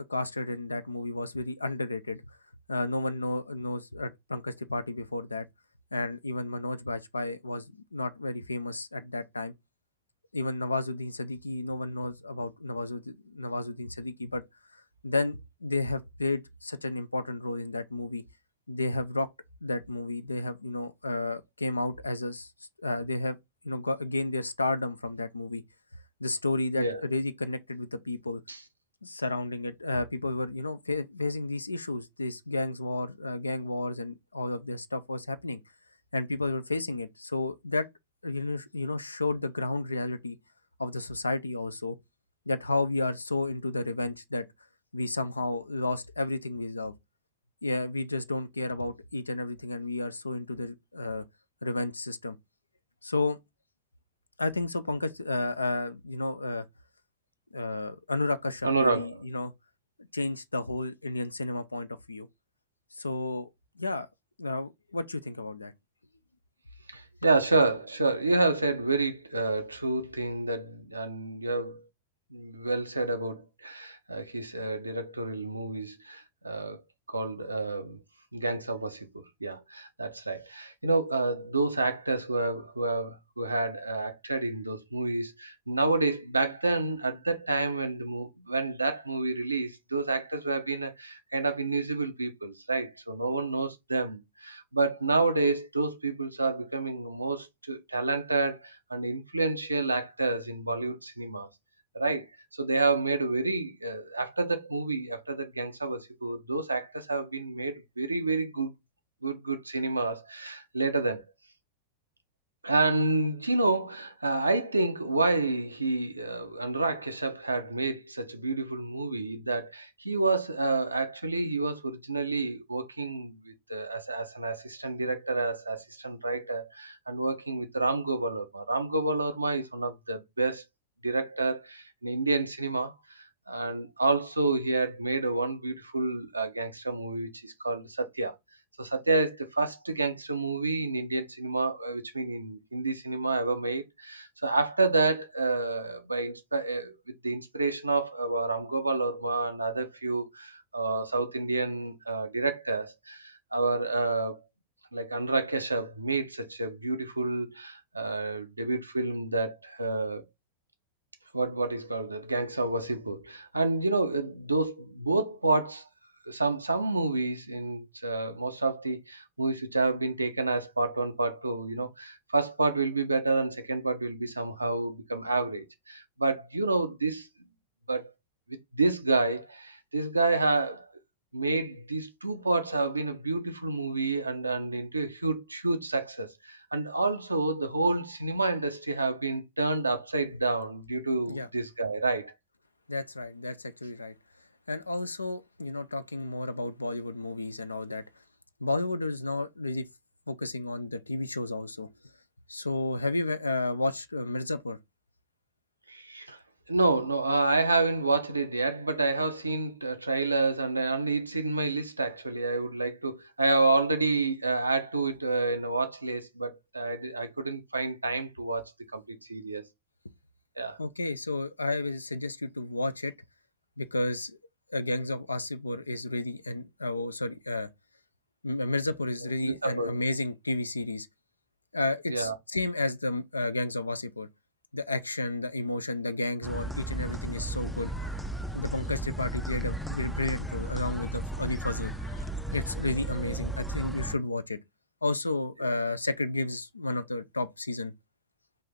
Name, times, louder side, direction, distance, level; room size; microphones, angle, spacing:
voice 1, 0.0-2.2 2.7-5.5 5.9-7.6 7.9-9.5 10.3-14.4 15.0-18.2 18.7-19.3 19.6-22.5 22.8-23.4 23.6-25.6 26.2-28.4 29.0-35.6 36.1-37.9 38.2-40.4 40.8-42.0 42.5-44.4 44.9-46.9 47.6-51.2 51.6-52.4 53.0-53.4 54.4-56.7 57.5-59.5 60.1-62.3 63.0-63.5 63.8-64.1 64.4-65.7 191.3-191.5 192.9-194.1 194.7-198.0 198.6-199.8 200.3-201.9 202.5-204.8 220.8-223.1 223.8-224.4 224.7-227.7 228.4-231.1 231.7-234.3 234.7-237.9 238.5-244.6 245.0-247.9, left 2 dB, 80° left, 0.3 m, -32 dB
voice 2, 58.6-59.1 66.9-71.8 72.3-76.8 77.1-78.0 78.3-101.5 101.9-102.3 102.5-108.7 109.2-111.2 112.6-130.6 131.0-138.3 138.8-154.4 154.9-160.2 161.3-165.8 166.2-177.3 177.9-178.1 178.5-180.9 181.3-192.3 205.9-206.4 206.7-218.6 218.9-219.7 220.6-220.8 229.4-230.0 232.1-232.3 245.6-245.7, right 3 dB, 80° right, 0.6 m, -29 dB
sound 1, 236.4-244.2, right 2 dB, ahead, 0.4 m, -35 dB
4.3 x 2.6 x 3.5 m
figure-of-eight pair, 90°, 0 cm